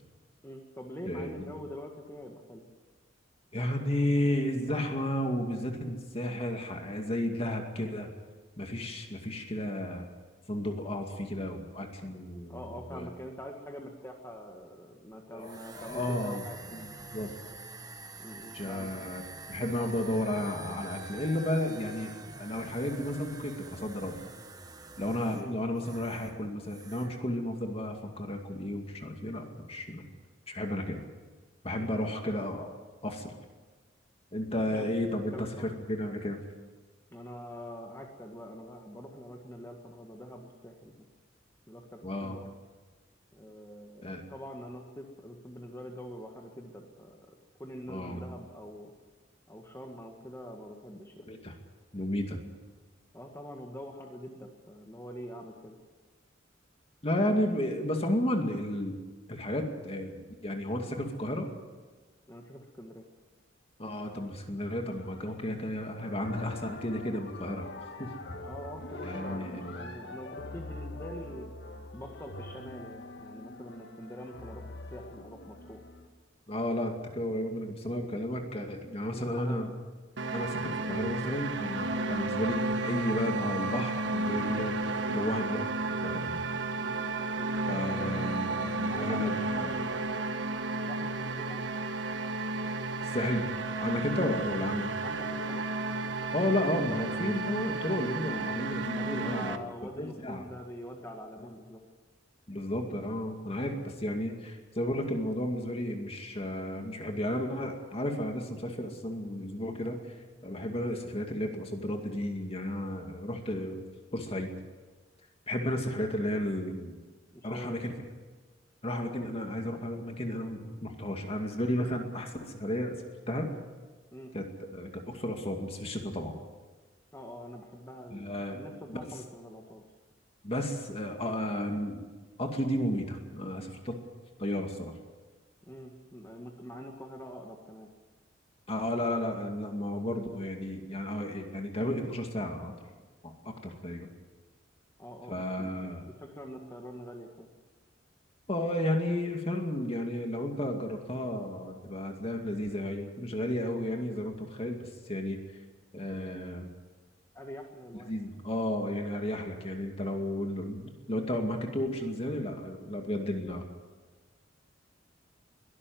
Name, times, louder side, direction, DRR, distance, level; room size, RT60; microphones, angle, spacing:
voice 1, 0.4-2.6 12.5-16.6 18.2-18.9 25.3-25.5 31.8-32.1 34.7-34.9 35.3-35.7 37.1-41.1 41.7-42.5 43.3-48.9 49.5-51.3 53.1-55.8 57.3-57.4 62.3-63.1 68.4-71.5 71.9-74.7 74.9-75.8 79.2-79.6 81.9-82.1 86.7-87.5 87.9-90.1 90.7-91.7 95.0-95.7 99.0-101.8 115.5-115.9 117.3-117.8 124.1-124.3 127.1-129.8 135.7-137.9 145.0-145.7 146.1-147.5 157.3-158.1, equal, 15° left, 2 dB, 1.8 m, -45 dB
voice 2, 1.1-1.5 3.5-8.1 8.6-10.1 10.5-13.1 15.3-16.4 16.7-17.4 18.5-19.2 19.5-22.1 22.4-24.2 25.0-30.1 30.5-31.0 31.6-32.7 33.0-33.3 34.3-36.4 42.0-42.4 44.0-44.2 47.9-48.3 51.3-51.6 51.9-52.4 57.0-59.0 59.3-61.5 63.8-68.1 69.0-69.9 76.5-79.7 80.3-82.6 82.8-84.8 85.1-85.7 86.0-86.4 87.7-89.7 93.0-93.5 93.8-94.9 96.3-99.6 100.0-100.4 102.5-113.8 114.1-114.5 115.5-116.9 117.4-117.9 118.8-123.0 123.3-123.5 124.3-124.4 124.7-126.4 128.1-128.6 128.9-129.0 130.4-132.0 132.4-134.0 134.4-135.0 138.7-142.7 143.2-144.1 145.3-146.0 148.5-155.4 155.9-156.7 158.1-163.7, left 1 dB, 30° left, 4 dB, 2.2 m, -33 dB
sound 1, 15.4-26.4 26.7-27.2, right 3 dB, 20° right, 1.2 m, -46 dB
sound 2, 64.8-65.6 66.0-76.1, left 2 dB, 65° left, 1.7 m, -43 dB
sound 3, 80.2-99.6, right 2 dB, 70° right, 1.3 m, -33 dB
22.5 x 12.5 x 9.4 m, 1.3 s
head